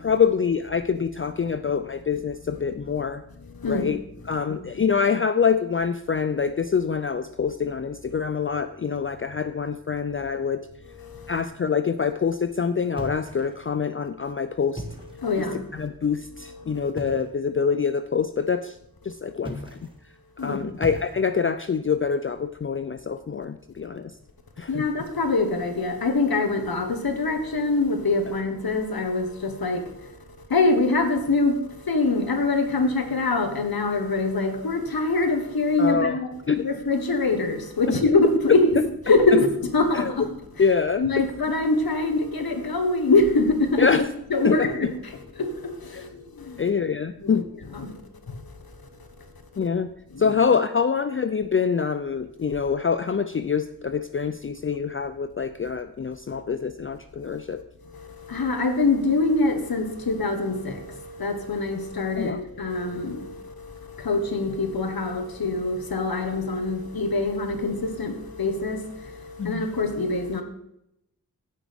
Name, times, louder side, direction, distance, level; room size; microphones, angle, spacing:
voice 1, 0.0-3.2 3.7-4.0 4.3-10.7 11.3-14.8 15.4-15.5 15.7-18.8 19.0-19.8 20.4-24.1 24.6-24.9 35.8-36.2 36.5-36.7 39.3-39.4 39.9-40.1 40.6-41.3 43.8-44.1 44.4-44.9 45.9-46.0 46.6-47.5 49.6-49.9 50.2-57.6 62.2-62.4 69.4-69.7, left 6 dB, 35° left, 0.4 m, -25 dB
voice 2, 3.5-3.9 4.5-4.6 10.9-11.4 15.2-15.9 16.5-16.7 20.4-20.8 24.7-30.2 30.5-36.3 36.6-40.3 41.0-43.9 44.3-46.6 47.2-47.4 47.7-47.9 48.3-48.6 50.1-50.3 57.2-57.3 57.8-70.4, left 3 dB, 75° left, 1.4 m, -24 dB
sound 1, 13.0-13.8 14.6-15.3 16.9-17.4 19.4-20.0 20.8-21.5, right 1 dB, 15° right, 1.5 m, -37 dB
15.5 x 6.0 x 3.5 m
cardioid pair, 45°, 37 cm